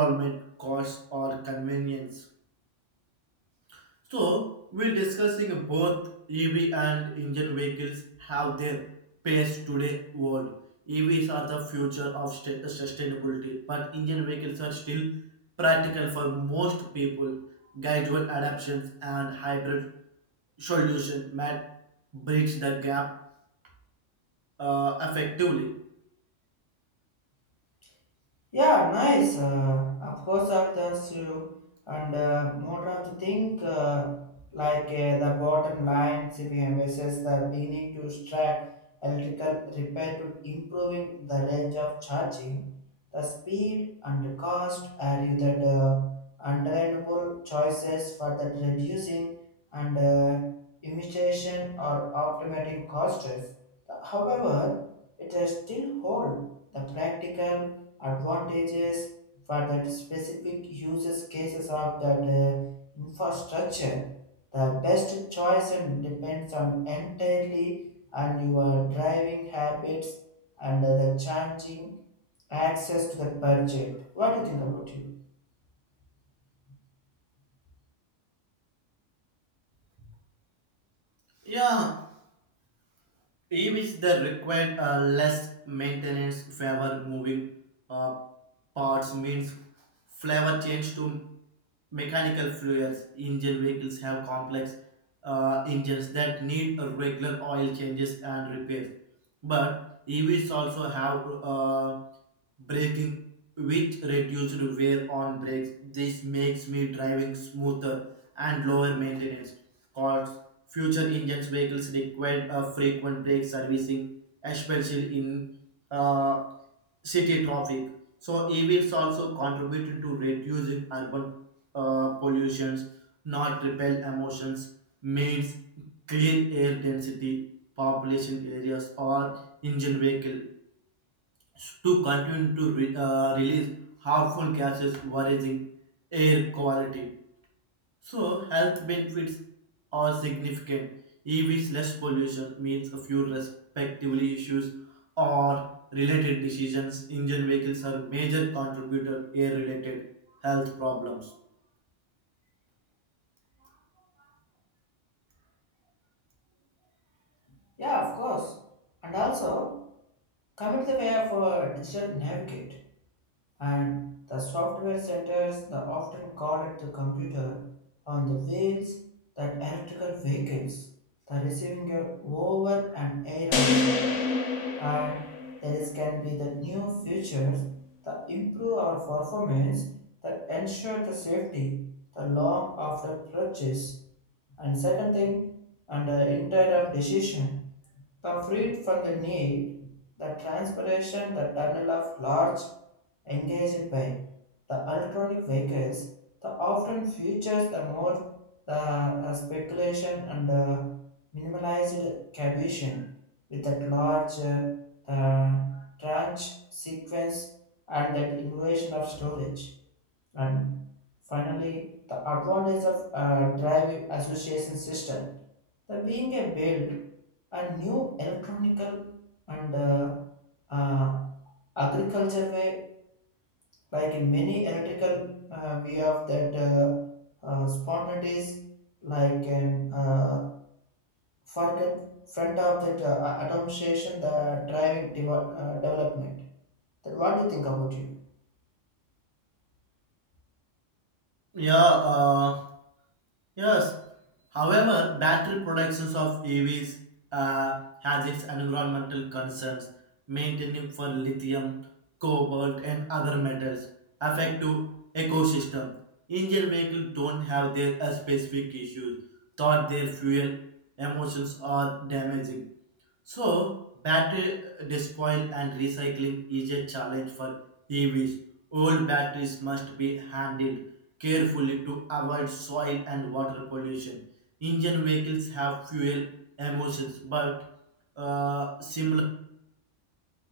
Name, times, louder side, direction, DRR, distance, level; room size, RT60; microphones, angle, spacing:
voice 1, 0.0-2.2 3.7-3.8 4.1-6.0 6.3-8.8 9.2-10.5 10.9-15.1 15.6-17.4 17.7-19.8 20.6-21.6 22.1-23.1 24.6-25.7 81.5-82.0 83.5-87.5 87.9-88.2 88.8-89.5 90.2-91.2 91.9-94.7 95.2-98.9 99.4-102.0 102.7-103.2 103.6-108.0 108.4-109.5 109.9-110.3 110.7-114.0 114.4-115.4 115.9-116.4 117.0-117.9 118.2-121.3 121.7-122.8 123.2-124.7 125.0-125.5 126.1-127.4 127.8-130.4 131.6-133.8 134.0-135.6 136.1-137.1 138.1-139.4 139.9-140.9 141.2-143.5 143.8-144.7 145.2-145.7 145.9-150.0 150.4-151.4 241.5-242.6 243.6-244.0 244.5-247.0 247.3-249.8 250.3-251.8 252.2-253.9 254.2-254.9 255.1-255.9 256.3-259.1 259.6-260.6 261.0-262.6 263.3-263.8 264.0-267.5 267.9-268.3 268.7-270.8 271.2-274.2 274.6-276.3 276.6-277.6 278.2-279.2, right 3 dB, 45° right, -1 dB, 0.4 m, -28 dB
voice 2, 28.5-31.6 31.9-34.2 34.5-38.7 39.0-42.7 43.1-46.1 46.4-49.3 49.7-50.5 50.8-53.5 53.9-54.8 55.2-56.5 56.7-57.7 58.0-59.1 59.5-64.1 64.5-70.2 70.6-71.9 72.5-75.1 157.8-158.6 159.0-159.8 160.6-162.8 163.6-167.7 168.1-169.0 169.4-170.8 171.3-174.0 174.8-175.3 175.6-177.7 178.0-179.9 180.2-181.9 182.1-183.9 184.6-185.5 185.9-187.6 188.2-192.7 193.3-194.2 194.7-196.1 196.4-198.3 198.7-201.0 201.3-203.0 203.5-204.8 205.1-207.5 207.9-209.7 210.3-210.8 211.3-215.3 215.9-217.0 217.5-219.2 219.5-220.3 220.7-221.2 221.8-222.8 223.9-227.1 227.4-228.7 229.0-230.5 231.5-236.4 237.0-238.1, equal, 45° left, -3 dB, 0.4 m, -28 dB
sound 1, 173.5-175.8, left 4 dB, 75° left, 0.9 m, -27 dB
2.5 x 2.4 x 3.9 m, 0.75 s
omnidirectional pair, 1.3 m